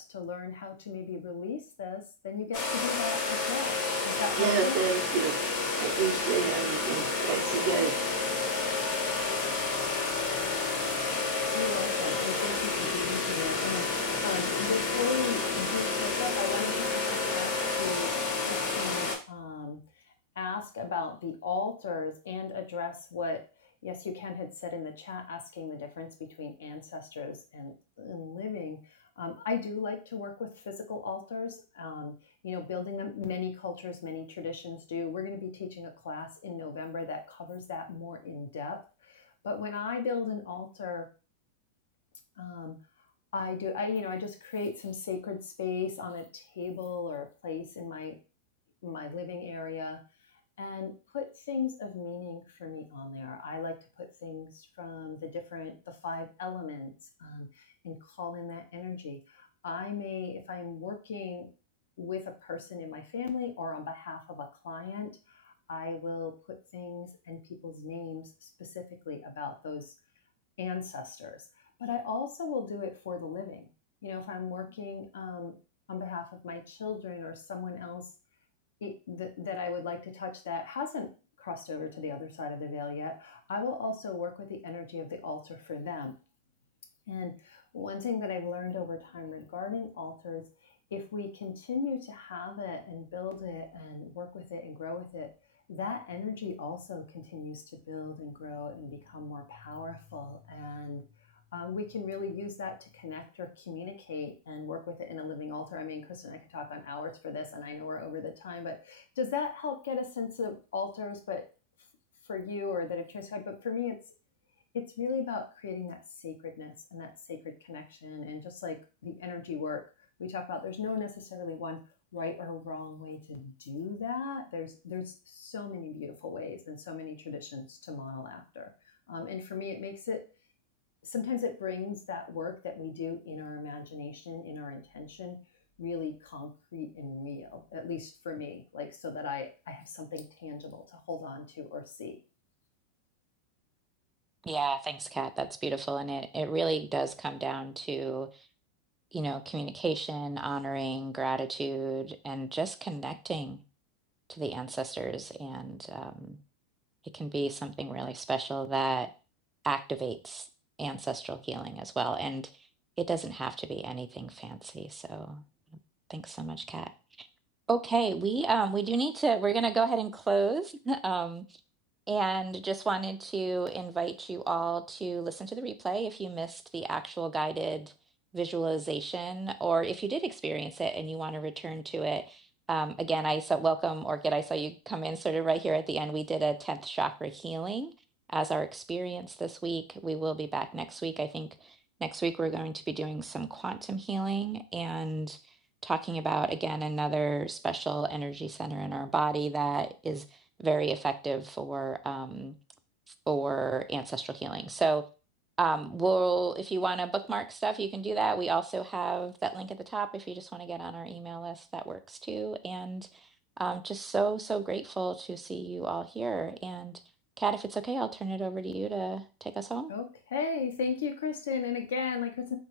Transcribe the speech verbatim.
to learn how to maybe release this, then you get to do that as well. That yeah, thank you. I appreciate everything. Thanks again. You're welcome. And thank you for being here. And um, before we do pick up, I wanted to um, ask about the altars and address what Yes You Can had said in the chat, asking the difference between ancestors and, and living. Um, I do like to work with physical altars, um, you know, building them. Many cultures, many traditions do. We're going to be teaching a class in November that covers that more in depth. But when I build an altar, um, I do, I, you know, I just create some sacred space on a table or a place in my, my living area, and put things of meaning for me on there. I like to put things from the different, the five elements, um, and call in that energy. I may, if I'm working with a person in my family or on behalf of a client, I will put things and people's names specifically about those ancestors. But I also will do it for the living. You know, if I'm working um, on behalf of my children or someone else It, th- that I would like to touch that hasn't crossed over to the other side of the veil yet, I will also work with the energy of the altar for them. And one thing that I've learned over time regarding altars, if we continue to have it and build it and work with it and grow with it, that energy also continues to build and grow and become more powerful. And uh, we can really use that to connect or communicate and work with it in a living altar. I mean, Kristen and I could talk on hours for this, and I know we're over the time, but does that help get a sense of altars? But for you, or that have transcribed, but for me, it's it's really about creating that sacredness and that sacred connection. And just like the energy work we talk about, there's no necessarily one right or wrong way to do that. There's there's so many beautiful ways and so many traditions to model after. Um, and for me, it makes it, sometimes it brings that work that we do in our imagination, in our intention, really concrete and real, at least for me, like so that I, I have something tangible to hold on to or see. Yeah, thanks, Kat. That's beautiful. And it, it really does come down to, you know, communication, honoring, gratitude, and just connecting to the ancestors. And um, it can be something really special that activates ancestral healing as well. And it doesn't have to be anything fancy. So thanks so much, Kat. Okay, we um, we do need to, we're going to go ahead and close. Um, and just wanted to invite you all to listen to the replay if you missed the actual guided visualization, or if you did experience it and you want to return to it. Um, again, I saw, welcome, Orchid, I saw you come in sort of right here at the end. We did a tenth chakra healing as our experience this week. We will be back next week. I think next week we're going to be doing some quantum healing and talking about, again, another special energy center in our body that is very effective for um, for ancestral healing. So um, we'll, if you want to bookmark stuff, you can do that. We also have that link at the top if you just want to get on our email list, that works too. And um, just so, so grateful to see you all here. And Kat, if it's okay, I'll turn it over to you to take us home. Okay, thank you, Kristen. And again, like Kristen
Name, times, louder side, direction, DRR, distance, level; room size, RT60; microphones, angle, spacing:
voice 1, 0.0-4.8 11.5-19.8 20.4-23.4 23.8-26.1 26.4-28.8 29.2-32.1 32.4-38.8 39.1-41.1 42.4-42.8 43.3-48.1 48.8-50.0 50.6-56.9 57.2-61.5 62.0-66.3 66.7-69.9 70.6-71.4 71.8-73.6 74.0-75.5 75.9-78.1 78.8-81.1 81.4-86.1 87.1-90.4 90.9-95.3 95.7-101.0 101.5-111.5 112.3-114.0 114.7-116.0 116.2-119.8 120.2-121.8 122.1-128.7 129.1-130.2 131.0-135.4 135.8-142.2 219.9-220.0 220.3-222.6, left 5 dB, 85° left, 6 dB, 0.6 m, -37 dB
sound 1, 2.5-19.2, left 3 dB, 60° left, 1.0 m, -30 dB
voice 2, 4.4-5.4 5.7-8.0, right 6 dB, 65° right, 0 dB, 0.5 m, -29 dB
voice 3, 144.4-148.3 149.1-153.6 154.3-156.4 157.1-159.1 159.6-160.4 160.8-162.5 163.0-165.4 166.1-166.9 167.2-167.3 167.7-171.5 172.1-177.9 178.3-187.9 188.3-191.8 192.0-195.4 195.8-200.2 200.6-202.5 203.3-205.0 205.6-213.1 213.6-217.0 217.4-219.9, right 3 dB, 15° right, 10 dB, 0.3 m, -32 dB
3.0 x 2.2 x 2.9 m, 0.33 s
hypercardioid pair, 120°, 0 cm